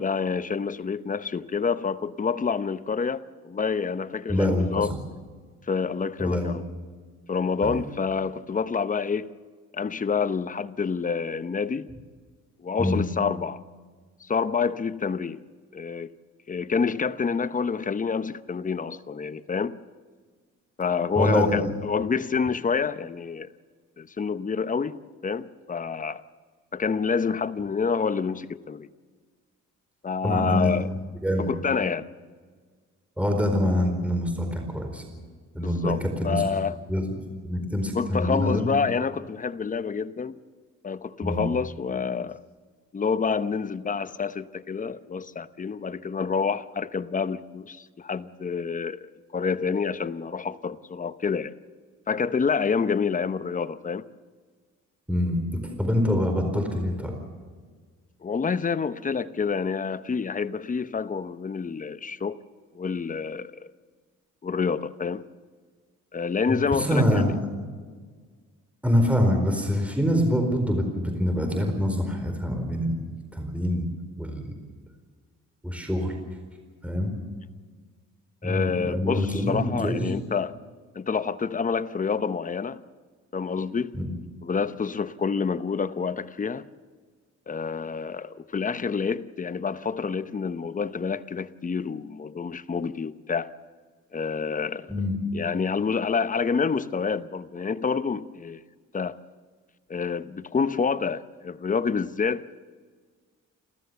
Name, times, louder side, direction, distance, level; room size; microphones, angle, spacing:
voice 1, 0.0-4.9 5.7-6.6 7.3-9.3 9.7-11.9 12.6-13.6 14.2-15.4 15.7-16.1 16.5-19.8 20.8-23.5 24.0-26.2 26.7-28.9 30.0-30.9 31.4-32.1 35.6-36.8 37.9-40.4 40.8-42.4 42.9-49.1 49.3-51.5 52.1-54.0 58.2-62.4 62.7-63.6 64.4-65.2 66.1-67.3 78.4-80.6 80.9-82.8 83.3-83.9 84.4-86.6 87.5-93.5 94.1-94.9 95.3-98.6 98.9-99.2 99.9-102.6, left 5 dB, 25° left, 0.9 m, -28 dB
voice 2, 4.3-5.0 6.2-6.6 7.6-7.8 12.8-13.0 21.2-21.6 30.2-30.7 31.2-31.5 33.2-35.0 35.5-36.4 36.9-37.0 37.4-38.6 41.2-41.4 55.1-57.1 66.5-67.3 68.8-72.9 73.3-73.9 74.2-74.5 75.6-76.1 76.8-77.1 78.4-80.2 83.9-84.1 94.9-95.2, equal, 5° right, 4.4 m, -25 dB
29.5 x 13.5 x 7.0 m
cardioid pair, 90°, 30 cm